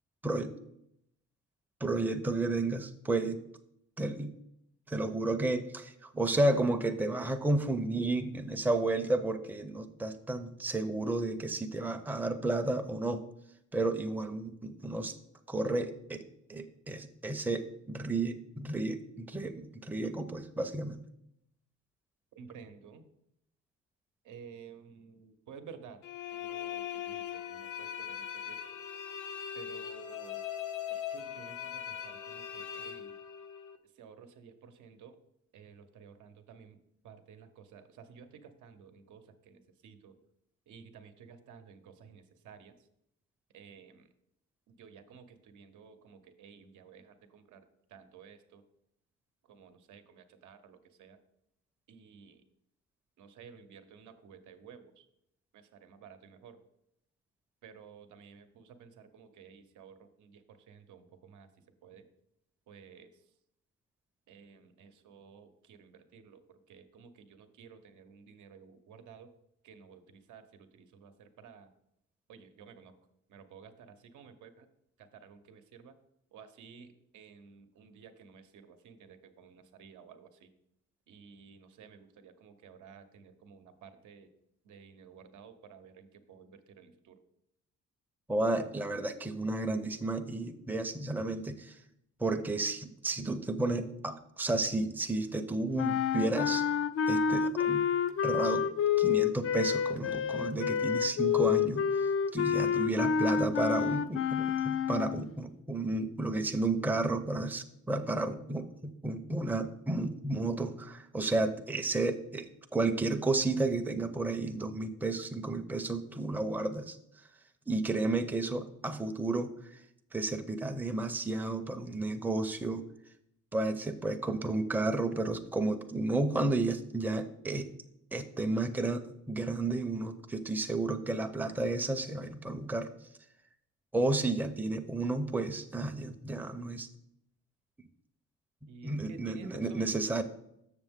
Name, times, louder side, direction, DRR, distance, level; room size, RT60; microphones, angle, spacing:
voice 1, 0.2-0.5 1.8-3.4 4.0-4.3 4.9-13.2 13.7-15.2 15.5-16.2 16.5-21.0 88.3-91.8 92.2-96.7 97.1-97.9 98.2-98.7 99.0-117.0 117.7-119.8 120.1-122.8 123.5-127.7 128.1-132.9 133.9-136.9 138.8-140.2, right 2 dB, 5° right, 6 dB, 0.5 m, -32 dB
voice 2, 22.3-23.0 24.2-26.0 26.3-28.6 29.5-30.4 30.9-33.2 34.0-35.2 35.5-36.8 37.0-40.1 40.7-42.7 43.5-44.1 44.7-48.6 49.5-51.2 51.9-52.4 53.2-55.0 55.5-56.6 57.6-61.5 61.8-62.0 62.7-63.1 64.3-66.4 66.7-69.3 69.6-71.7 72.3-72.9 73.3-74.7 75.0-75.9 76.3-80.5 81.1-84.3 84.6-87.2 138.7-139.9, right 6 dB, 80° right, 8 dB, 0.9 m, -53 dB
sound 1, 26.0-33.8, left 9 dB, 85° left, 0.7 m, -40 dB
sound 2, 95.8-105.3, left 7 dB, 50° left, 0.4 m, -29 dB
7.0 x 6.7 x 3.6 m, 0.78 s
cardioid pair, 90°, 30 cm